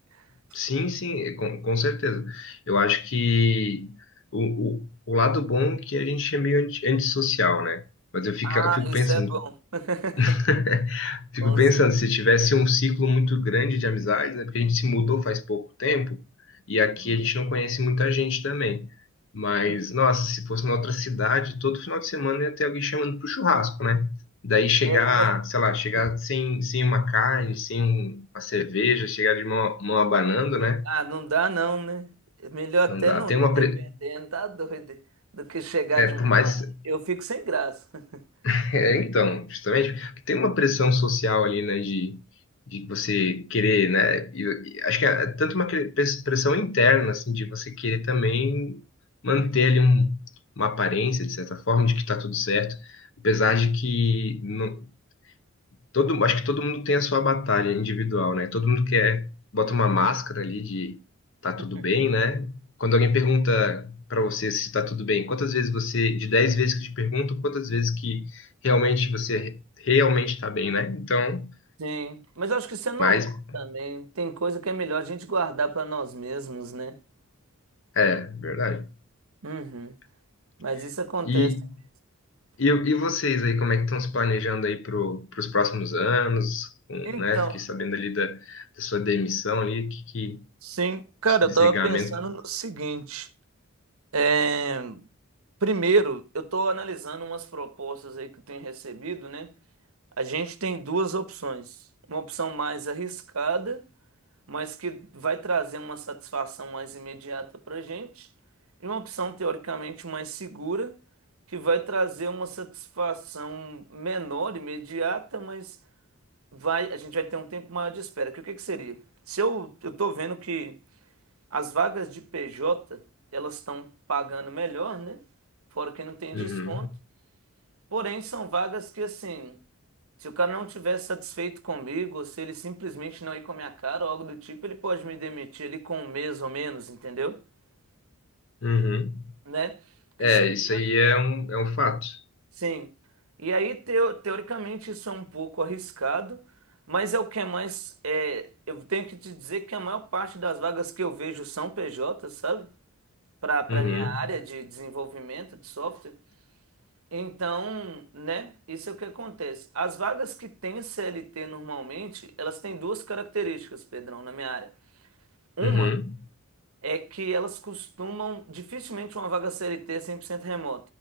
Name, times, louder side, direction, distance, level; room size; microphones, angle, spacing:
voice 1, 0.5-4.0 4.3-7.8 8.1-9.4 10.2-16.2 16.7-18.9 19.3-24.2 24.4-30.9 32.9-33.8 35.9-36.7 38.4-42.2 42.7-48.8 49.2-50.3 50.6-52.9 53.2-54.9 55.9-61.0 61.4-62.5 62.8-71.5 73.0-73.3 78.0-78.9 81.3-81.7 82.6-90.5 91.6-92.1 126.3-126.9 138.6-139.3 140.2-142.2 153.7-154.3 165.6-166.2, left 4 dB, 60° left, 0.7 m, -24 dB
voice 2, 8.4-10.2 11.4-11.6 17.0-17.2 19.6-19.8 24.9-25.3 30.9-32.1 32.4-33.6 34.0-35.0 35.3-36.5 36.9-38.2 61.8-61.9 71.8-73.2 73.5-77.0 79.4-79.9 80.6-81.5 87.0-87.6 90.6-93.3 94.1-95.0 95.6-99.5 100.2-101.7 102.1-103.8 104.5-108.3 108.8-111.0 111.5-112.7 113.0-115.7 116.5-119.0 119.3-120.8 121.5-123.0 123.3-125.2 125.7-126.9 127.9-129.6 130.2-137.4 139.5-139.8 140.2-140.3 142.6-142.9 143.4-146.4 146.9-152.7 153.4-156.1 157.1-164.7 165.6-165.9 166.8-170.8, right 4 dB, 80° right, 1.1 m, -30 dB
13.0 x 5.0 x 4.0 m
head